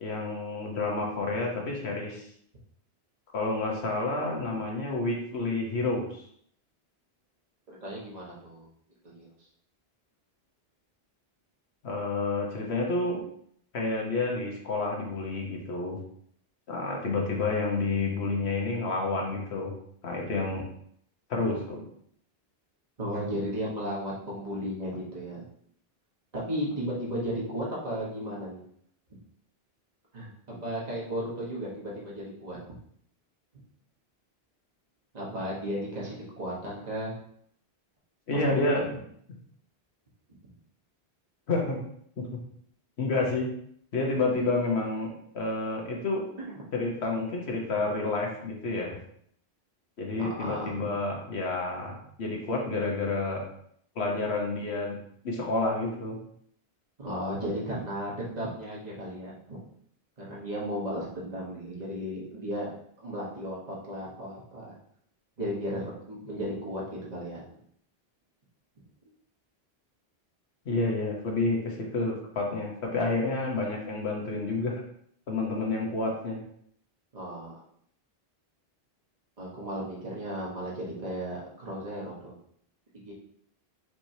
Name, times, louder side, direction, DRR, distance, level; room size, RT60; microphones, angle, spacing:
voice 1, 0.0-2.2 3.3-6.0 11.8-13.2 13.7-16.0 16.7-19.7 20.0-20.6 21.3-21.8 38.3-38.9 41.5-41.8 42.2-42.3 43.0-43.5 43.9-46.2 46.7-49.0 50.0-53.4 53.9-55.0 55.2-56.2 70.6-74.7 75.3-76.4, left 3 dB, 85° left, 0 dB, 1.3 m, -29 dB
voice 2, 7.7-8.7 9.0-9.3 23.0-25.4 26.3-28.6 30.1-32.6 35.1-37.1 38.5-38.6 38.9-39.0 44.4-44.5 46.5-46.6 50.2-50.9 57.0-59.6 60.2-64.7 65.4-67.4 77.1-77.6 79.4-82.3 83.0-83.1, equal, 40° right, -5 dB, 1.4 m, -35 dB
6.1 x 3.1 x 2.8 m, 0.66 s
omnidirectional pair, 1.1 m